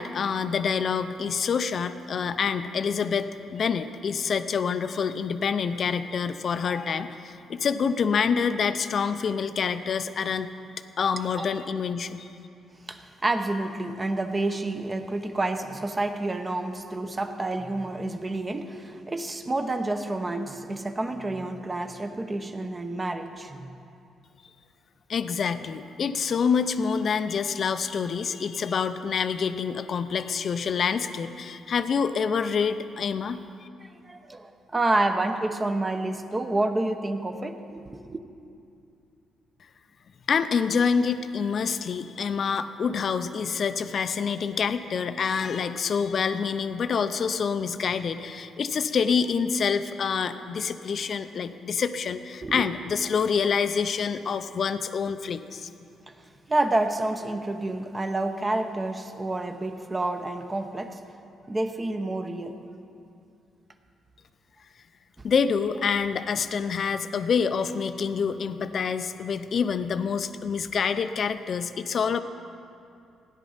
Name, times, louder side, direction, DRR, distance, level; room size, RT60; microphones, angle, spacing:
voice 1, 0.0-10.5 11.0-12.3 25.1-33.7 40.3-55.7 65.2-72.2, left 6 dB, 50° left, 11 dB, 0.5 m, -27 dB
voice 2, 12.9-23.8 33.8-38.2 52.4-52.7 56.1-56.2 56.5-61.0 61.5-62.6, right 2 dB, 25° right, 6 dB, 0.9 m, -29 dB
16.5 x 10.5 x 4.0 m, 2.6 s
cardioid pair, 90°, 0 cm